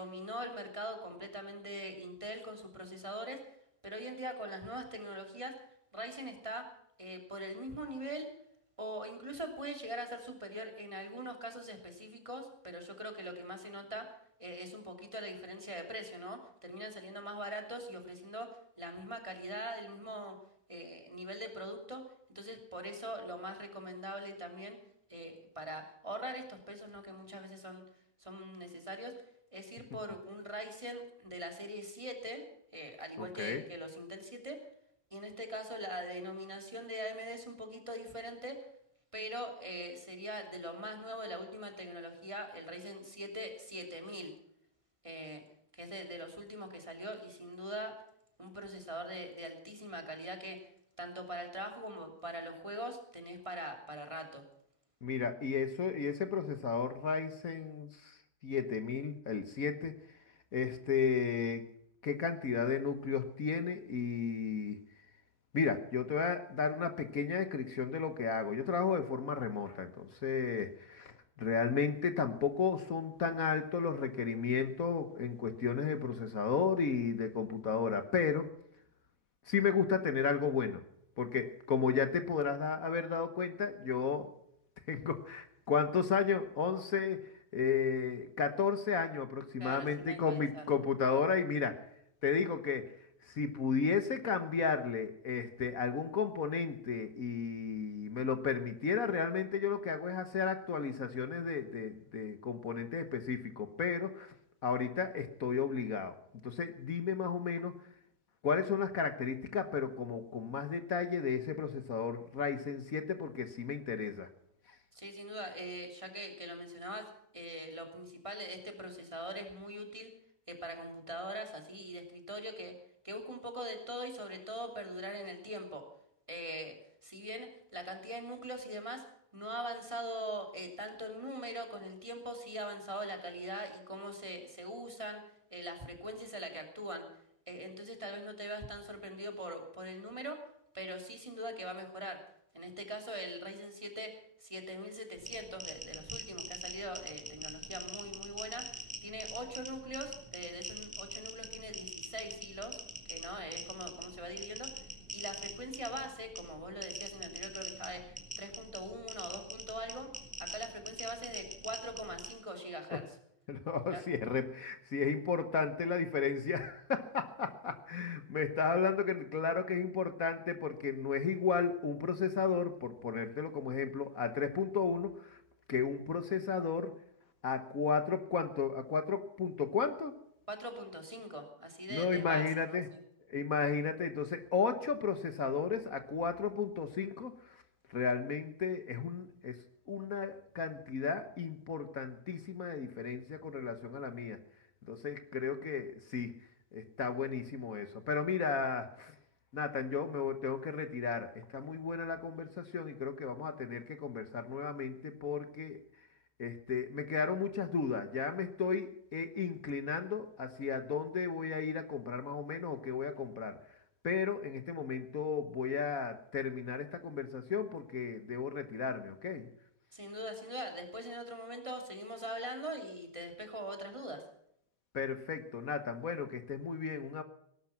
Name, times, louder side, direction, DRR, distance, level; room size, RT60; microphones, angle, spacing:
voice 1, 0.0-3.4 3.8-5.6 5.9-6.7 7.0-8.3 8.8-14.1 14.4-20.3 20.7-22.0 22.3-24.8 25.1-27.8 28.2-29.1 29.5-32.4 32.7-34.6 35.1-38.6 39.1-44.3 45.0-45.4 45.7-48.0 48.4-50.6 51.0-54.4 60.7-60.8 89.6-90.6 114.9-120.1 120.5-122.7 123.0-125.8 126.3-129.1 129.3-135.2 135.5-137.1 137.5-142.2 142.5-152.8 153.1-154.9 155.1-160.1 160.4-163.1 163.9-164.0 180.5-183.0 202.3-202.5 219.9-224.2, equal, 20° right, 4 dB, 3.0 m, -42 dB
voice 2, 33.2-33.6 55.0-58.2 58.4-59.9 60.5-61.7 62.0-64.8 65.5-78.5 79.5-80.8 81.2-84.3 84.9-87.2 87.5-91.8 92.2-92.9 93.3-104.3 104.6-106.2 106.4-107.7 108.4-114.3 162.9-163.0 163.5-175.4 175.7-176.9 177.4-180.1 181.9-182.9 183.3-187.6 187.9-189.6 189.9-194.4 194.9-196.3 196.7-199.1 199.5-205.8 206.4-213.6 214.0-219.5 224.9-227.2, left 6 dB, 65° left, 10 dB, 1.6 m, -33 dB
sound 1, 145.2-162.3, right 1 dB, 5° right, 3.1 m, -45 dB
19.0 x 12.0 x 5.9 m, 0.72 s
omnidirectional pair, 1.6 m